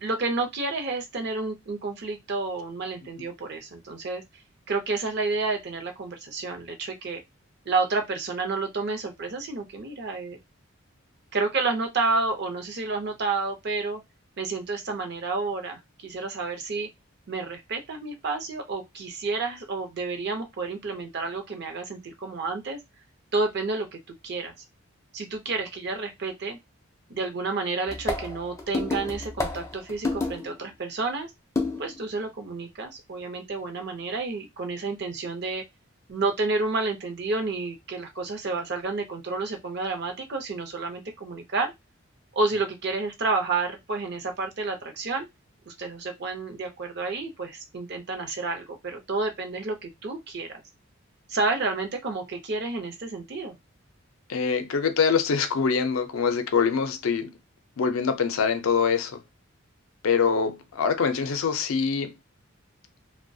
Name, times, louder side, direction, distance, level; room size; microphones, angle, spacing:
voice 1, 0.0-4.2 4.7-7.2 7.7-10.4 11.3-14.0 14.4-16.9 17.3-22.8 23.3-24.5 25.1-26.6 27.1-31.3 31.8-35.6 36.1-41.7 42.3-45.3 45.7-50.6 51.3-53.6, right 3 dB, 55° right, 0.6 m, -30 dB
sound 1, 27.9-30.6 31.6-32.0, left 3 dB, 15° left, 0.4 m, -29 dB
voice 2, 54.3-57.3 57.8-59.2 60.0-62.2, left 6 dB, 75° left, 0.4 m, -24 dB
2.3 x 2.1 x 2.6 m
head